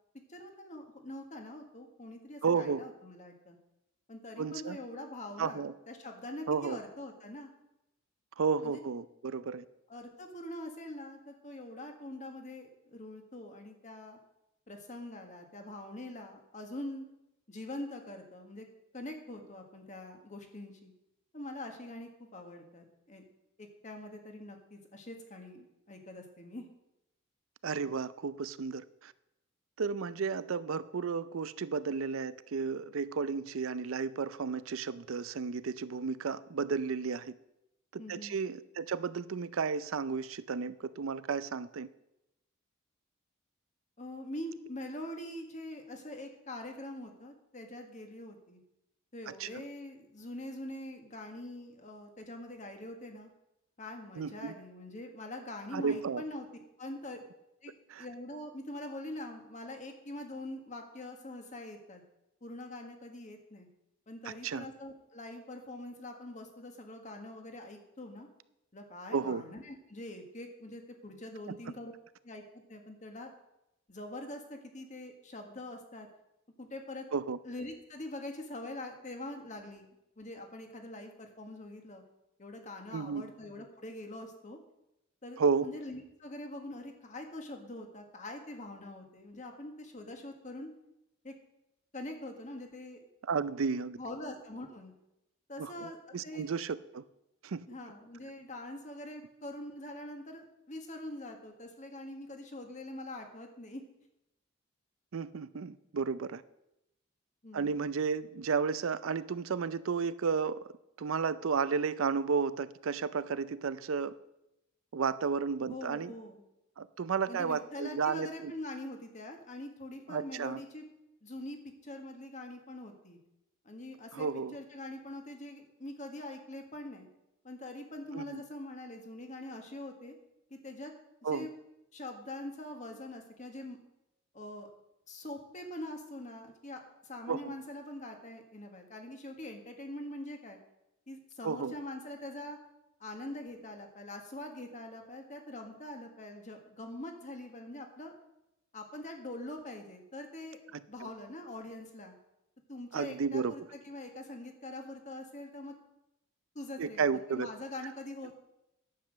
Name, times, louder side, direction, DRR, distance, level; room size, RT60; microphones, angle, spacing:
voice 1, 0.3-3.6 4.1-7.5 8.6-8.8 9.9-14.2 14.7-17.0 17.5-18.6 18.9-20.9 21.3-23.2 23.6-26.7 38.0-38.4 44.0-48.6 49.1-53.3 53.8-56.5 56.8-57.2 57.6-57.7 58.0-62.0 62.4-63.7 64.1-68.3 68.7-71.9 72.2-72.4 72.7-73.3 73.9-76.1 76.6-77.1 77.4-79.8 80.2-82.0 82.4-84.6 85.2-90.7 91.2-91.3 91.9-93.0 94.0-94.9 95.5-96.4 97.7-103.8 107.4-107.7 115.6-116.4 117.2-120.8 121.2-123.2 123.6-127.1 127.4-130.1 130.5-130.9 131.2-131.5 131.9-133.8 134.3-134.7 135.1-140.6 141.1-142.6 143.0-148.1 148.7-150.6 150.9-152.1 152.7-155.7 156.5-158.4, left 1 dB, 35° left, 4 dB, 1.6 m, -44 dB
voice 2, 2.4-2.8 4.4-4.8 5.4-5.7 6.5-6.8 8.4-9.6 27.6-29.1 29.8-37.3 37.9-41.9 49.4-49.5 54.2-54.5 55.7-56.2 57.9-58.1 64.4-64.7 69.1-69.4 71.5-71.6 77.1-77.4 82.9-83.3 85.4-85.7 93.3-94.0 95.6-97.0 97.4-97.6 105.1-106.4 107.5-110.6 111.0-114.1 114.9-116.1 116.8-118.5 120.1-120.6 124.1-124.6 128.1-128.4 131.2-131.5 137.3-137.5 141.4-141.7 151.0-151.1 152.9-153.5 156.8-157.5, right 5 dB, 80° right, 16 dB, 0.5 m, -33 dB
10.5 x 8.1 x 6.4 m, 0.87 s
head